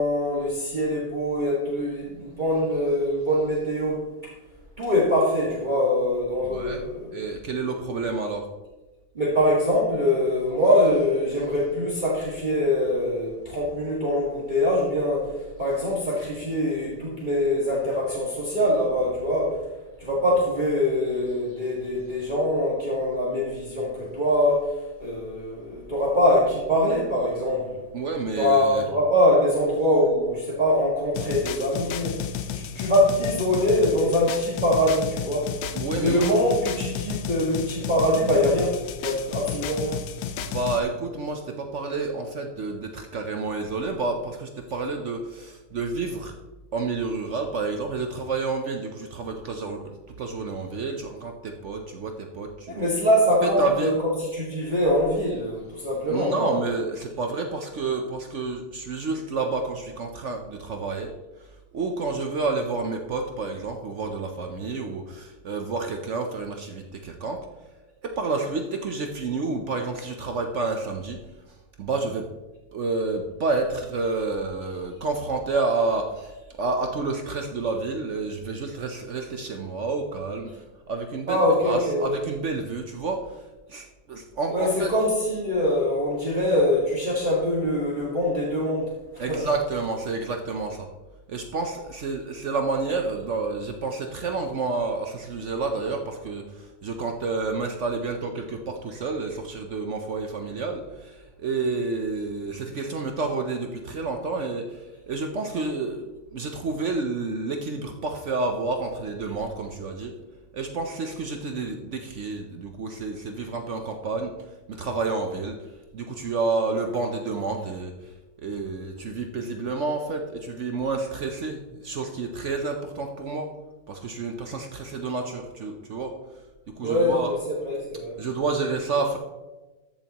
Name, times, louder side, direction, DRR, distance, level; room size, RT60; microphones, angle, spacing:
voice 1, 0.0-4.3 4.8-7.2 9.1-19.6 20.0-24.7 25.0-27.8 28.3-32.2 32.5-35.5 36.0-40.0 52.7-56.5 81.3-82.2 84.5-89.4 126.8-128.2, left 1 dB, 25° right, -7 dB, 1.8 m, -23 dB
voice 2, 6.5-6.8 7.1-8.4 27.9-28.8 35.7-36.3 40.4-46.3 46.7-49.9 50.2-52.8 53.6-54.0 56.1-61.1 61.7-67.4 68.0-71.2 71.8-72.2 72.7-76.3 76.6-80.5 80.9-81.4 81.6-83.2 83.7-84.9 89.2-90.9 91.3-110.1 110.5-114.3 114.7-115.6 115.9-117.9 118.4-123.5 123.9-126.1 126.8-127.3 128.2-129.2, right 3 dB, 60° right, 4 dB, 0.8 m, -29 dB
sound 1, 31.1-40.8, left 8 dB, 90° left, 1.4 m, -33 dB
14.0 x 7.2 x 2.9 m, 1.1 s
omnidirectional pair, 2.0 m